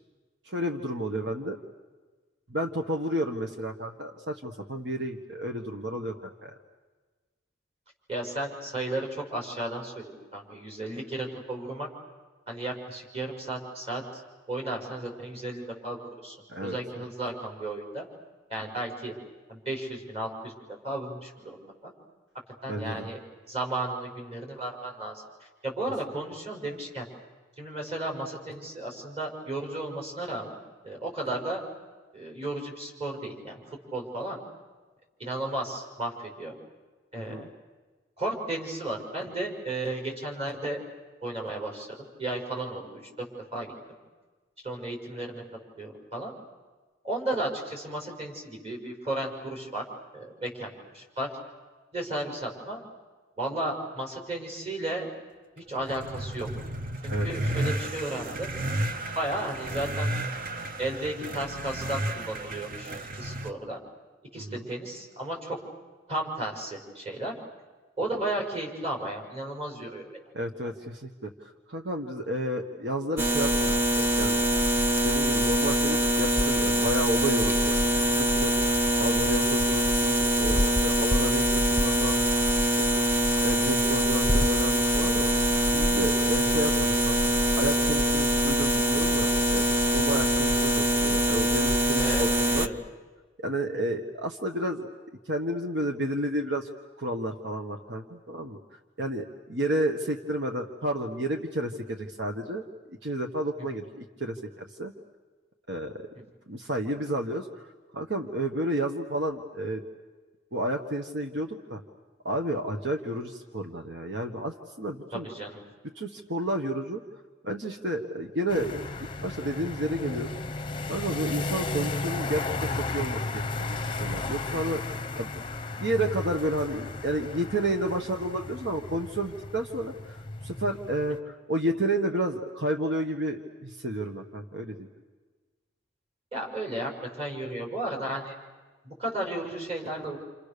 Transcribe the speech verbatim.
Şöyle bir durum oluyor bende. Ben topa vuruyorum mesela kanka. Saçma sapan bir yere gidiyor. Öyle durumlar oluyor kanka yani. Ya sen sayıları çok aşağıdan söyledin kanka. yüz elli kere topa vurmak hani yaklaşık yarım saat, bir saat oynarsan zaten yüz elli defa vurursun. Evet. Özellikle hızlı akan bir oyunda. Yani belki beş yüz bin, altı yüz bin defa vurmuşumdur o topa. Hakikaten Evet abi. yani zamanını, günlerini vermen lazım. Ya bu arada Kesinlikle. kondisyon demişken, şimdi mesela masa tenisi aslında yorucu olmasına rağmen e, o kadar da e, yorucu bir spor değil. Yani futbol falan inanılmaz mahvediyor. Hı hı. E, Kort tenisi var. Ben de e, geçenlerde oynamaya başladım. Bir ay falan oldu. Üç dört defa gittim. İşte onun eğitimlerine katılıyorum falan. Onda da açıkçası masa tenisi gibi bir forehand vuruş var. E, backhand vuruş var. Bir de servis atma. Valla masa tenisiyle hiç alakası yok. Çünkü Evet. şöyle bir şey öğrendim. Bayağı hani zaten eldeki ters kaslar kullanılıyormuş iki sporda. Hı İkisi de hı. tenis ama çok tam tersi şeyler. O da bayağı keyifli ama ya. İnanılmaz yoruyor beni. Evet evet kesinlikle. Kankam biz e, yazları şey yapmıştık. Yani dediğim gibi normal tenis gerçekten bayağı o da yorucu. Sürekli havaya koşuyorsun. O işte alana veriyorsun. Ondan e, birinci koordinasyon önemli falan ama biz de e, şey yapıyoruz kanka. Ayak tenisini hiç duydun mu bilmiyorum da e, biz kolu ayak tenisini çok seviyoruz. Yani o benim için bir Evet, hobim var. biliyorum. Yani e, aslında biraz kendimizin böyle belirlediği biraz kurallar falan var kanka, tamam mı? Yani yere sektirmeden, pardon, yere bir kere sekecek sadece. İkinci defa Hı dokuma hı, gerekiyor. İlk kere sekerse hı hı. e, sayıyı biz alıyoruz. Kankam e, böyle yazın falan e, bu ayak tenisine gidiyorduk da abi acayip yorucu sporlar ya. Yani aslında bütün Tabii canım. bütün sporlar yorucu. Bence işte e, gene ilk başta dediğimiz yere geliyoruz. Kanka bu insan kondisyonunun gerçekten çok iyi olması gerekiyor. Mesela. Yoksa hani ya bir yere kadar böyle hani yani yeteneğinde başarılı olabiliyorsun ama kondisyon bittikten sonra bu sefer e, o yeteneğin de biraz kayboluyor gibi hissediyorum ben kanka öyle değil. Ya öyle hakikaten yoruyor. Bu arada hani bu kadar yorucu şeylerle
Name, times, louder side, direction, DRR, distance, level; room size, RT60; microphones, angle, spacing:
voice 1, 0.4-1.6 2.5-6.5 16.5-16.8 22.7-23.1 37.3-37.5 57.1-57.3 64.4-64.6 70.3-74.6 75.0-82.3 82.6-82.9 83.4-85.3 85.7-87.2 87.5-89.6 89.9-92.7 93.4-94.9 95.3-96.7 97.0-98.6 99.0-102.6 103.0-104.9 105.7-106.1 106.5-107.7 107.9-109.8 110.5-111.8 112.2-115.3 115.9-117.0 117.4-118.9 119.2-120.3 120.9-124.8 125.2-125.3 125.7-130.2 130.4-134.9, right 1 dB, 65° right, 4 dB, 1.5 m, -31 dB
voice 2, 8.1-11.9 12.5-14.2 14.5-16.4 16.6-18.1 18.5-19.1 19.5-20.5 20.8-21.6 21.8-21.9 22.6-23.2 23.5-25.2 25.6-27.1 27.6-30.5 30.8-31.6 32.1-34.4 35.2-36.5 37.1-37.5 38.2-40.8 41.2-43.3 43.5-43.7 44.6-45.4 45.8-46.3 47.0-49.8 50.1-51.3 51.9-52.8 53.4-55.1 55.6-56.5 57.0-58.5 59.2-60.1 60.8-63.8 64.3-65.6 66.1-67.4 68.0-70.1 92.0-92.8 115.1-115.6 136.3-138.4 138.8-140.2, right 1 dB, 35° right, 0 dB, 5.9 m, -34 dB
sound 1, 55.7-63.5, right 1 dB, 50° right, 1.2 m, -33 dB
sound 2, 73.2-92.7, equal, 10° right, 0.8 m, -24 dB
sound 3, 118.5-131.2, left 3 dB, 25° left, 0.8 m, -34 dB
29.5 x 28.0 x 6.8 m, 1.3 s
head